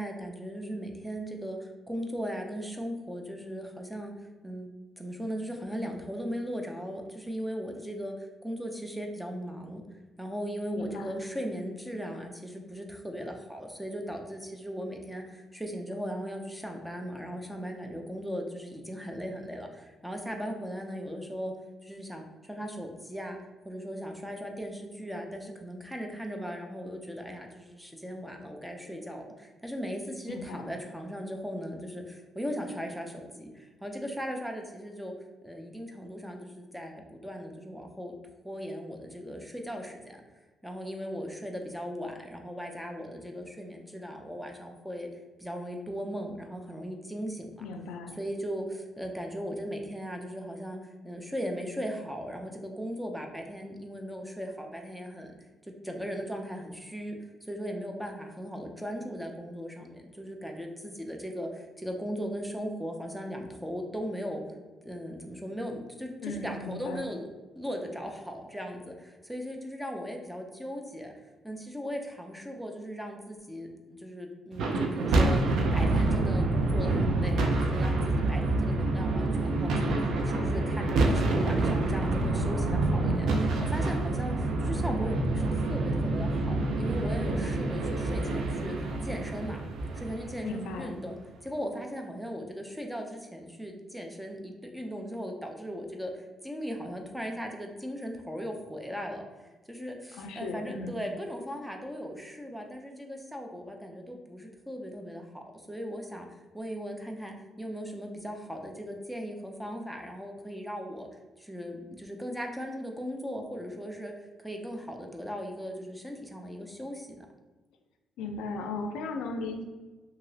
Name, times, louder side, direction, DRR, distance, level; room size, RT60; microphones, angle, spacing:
voice 1, 0.0-4.1 4.4-4.7 5.0-9.8 10.2-21.5 21.8-23.4 23.6-35.1 35.4-38.1 38.4-40.2 40.6-45.1 45.4-47.7 48.1-55.3 55.8-57.2 57.5-64.4 64.8-67.2 67.6-71.1 71.4-75.4 75.7-89.6 89.9-99.2 99.7-111.1 111.4-114.1 114.4-117.3, equal, 5° right, 3 dB, 0.5 m, -38 dB
voice 2, 10.7-11.2 30.3-30.7 47.6-48.2 66.2-67.1 90.4-91.0 100.2-101.0 118.2-119.6, left 3 dB, 90° left, 5 dB, 0.4 m, -37 dB
sound 1, 74.5-90.9, right 2 dB, 75° right, 0.4 m, -27 dB
2.9 x 2.8 x 2.7 m, 1.2 s
cardioid pair, 90°, 0 cm